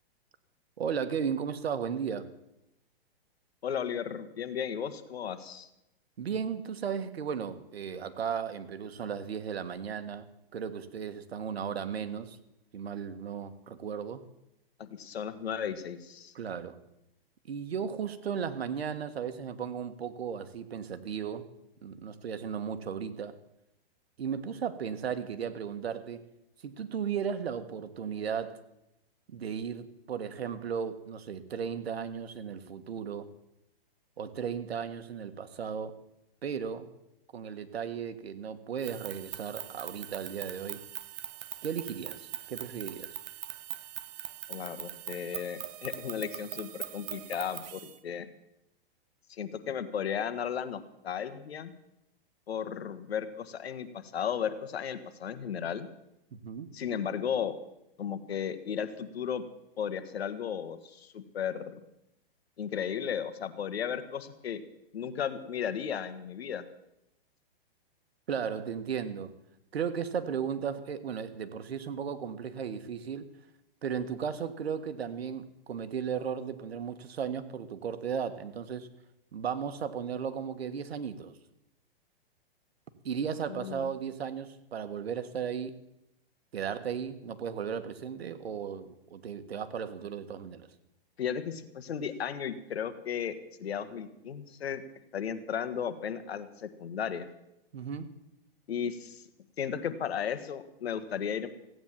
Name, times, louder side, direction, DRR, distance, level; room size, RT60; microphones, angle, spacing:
voice 1, 0.8-2.3 6.2-10.3 10.5-12.4 12.7-14.2 16.3-16.8 17.5-21.5 21.8-23.4 24.2-26.2 26.6-28.6 29.3-33.3 34.2-36.0 36.4-36.9 37.3-40.8 41.6-43.2 56.3-56.7 68.3-69.3 69.7-73.3 73.8-78.9 79.3-81.3 83.0-85.7 86.5-90.7 97.7-98.1, right 7 dB, 90° right, 10 dB, 1.6 m, -35 dB
voice 2, 3.6-5.7 14.8-16.3 44.5-48.3 49.3-51.8 52.5-55.9 56.7-57.6 58.0-59.4 59.8-61.8 62.6-64.6 64.9-66.6 83.5-83.9 91.2-94.8 95.1-97.3 98.7-99.2 99.6-101.5, left 8 dB, 85° left, 10 dB, 1.6 m, -35 dB
sound 1, 38.8-48.0, right 14 dB, 25° right, 0.7 m, -42 dB
16.0 x 9.1 x 7.4 m, 0.86 s
hypercardioid pair, 150°, 30 cm